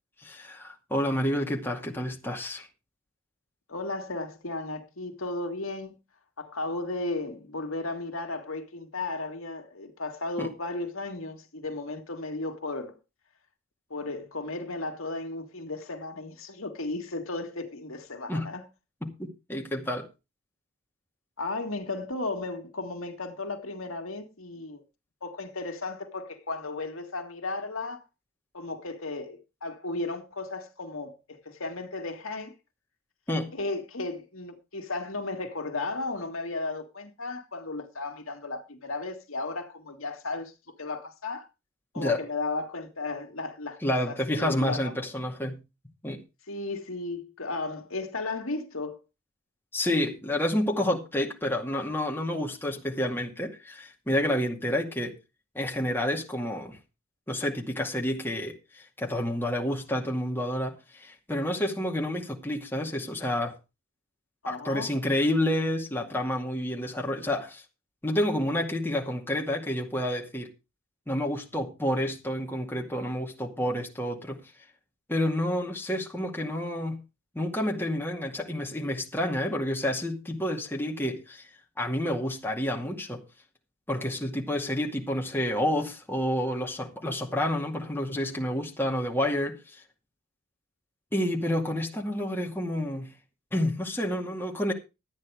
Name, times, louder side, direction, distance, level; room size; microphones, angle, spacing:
voice 1, 0.2-2.7 10.4-10.5 18.3-18.5 19.0-20.1 33.3-33.5 42.0-42.2 43.8-45.6 46.0-46.2 49.7-55.1 55.5-56.8 57.3-63.5 64.4-67.6 68.0-70.5 71.1-74.5 75.1-77.0 77.3-81.4 81.8-83.2 83.9-89.8 91.1-93.1 93.5-94.7, left 1 dB, 10° left, 2.3 m, -29 dB
voice 2, 3.7-5.9 6.4-13.0 13.9-18.6 21.4-24.8 25.2-28.0 28.5-32.5 33.5-40.5 40.8-41.5 41.9-43.8 44.1-44.9 46.5-49.0 64.4-65.0 88.1-88.5, left 2 dB, 70° left, 2.0 m, -35 dB
12.5 x 9.5 x 4.8 m
head